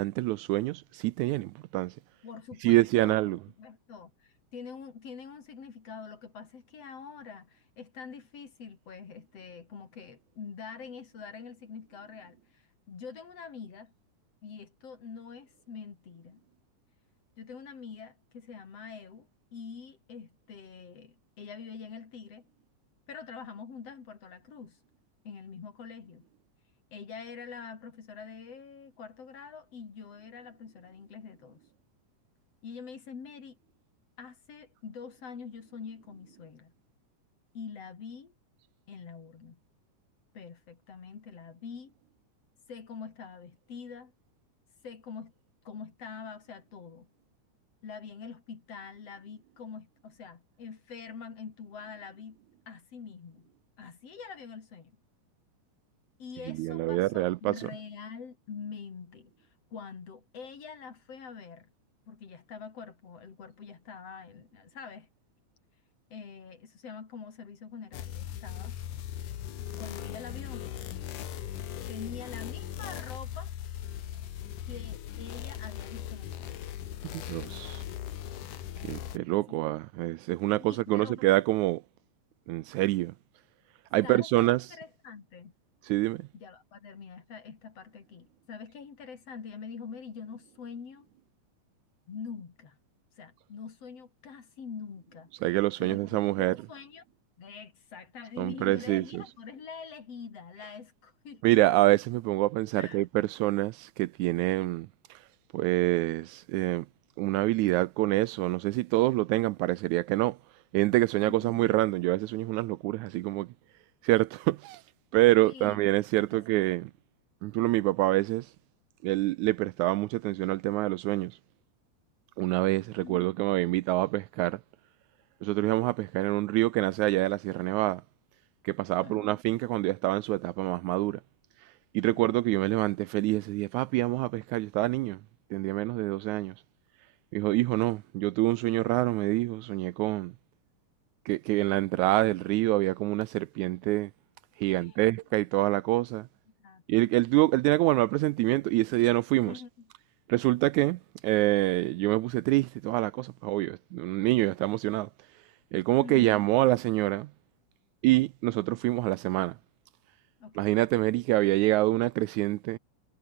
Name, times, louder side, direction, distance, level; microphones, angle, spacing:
voice 1, 0.0-1.9 2.6-3.4 56.5-57.7 77.0-77.8 78.8-81.8 82.5-83.1 83.9-84.7 85.9-86.3 95.4-96.6 98.4-99.2 101.4-104.9 105.5-106.9 107.2-110.4 110.7-113.5 114.0-114.8 115.1-116.9 117.4-118.5 119.0-121.4 122.4-124.6 125.4-128.0 128.6-131.2 131.9-135.2 135.5-136.5 137.3-140.3 141.3-144.1 144.6-146.3 146.9-149.5 150.3-155.1 155.7-157.3 158.0-159.6 160.6-162.8, right 18 dB, 80° right, 1.9 m, -26 dB
voice 2, 2.2-13.9 14.4-16.4 17.4-22.4 23.1-24.8 25.2-26.3 26.9-31.6 32.6-33.6 34.2-36.7 37.5-38.3 38.9-39.6 40.3-41.9 42.7-44.1 44.8-45.3 45.7-47.1 47.8-52.4 52.7-53.5 53.8-54.9 56.2-61.7 62.1-65.1 66.1-68.8 69.8-70.7 71.9-73.5 74.7-76.6 78.9-79.0 79.5-79.7 80.6-81.2 84.0-85.5 86.3-91.1 92.1-92.8 93.2-95.3 95.8-97.1 97.4-101.4 102.8-103.0 111.2-111.6 115.4-115.8 116.1-116.8 123.0-123.4 129.0-129.4 132.1-132.5 144.7-145.1 146.6-147.1 149.4-149.7 156.0-156.4 160.4-160.8, left 6 dB, 50° left, 3.9 m, -45 dB
sound 1, 67.9-79.2, left 11 dB, 85° left, 3.1 m, -39 dB
omnidirectional pair, 3.6 m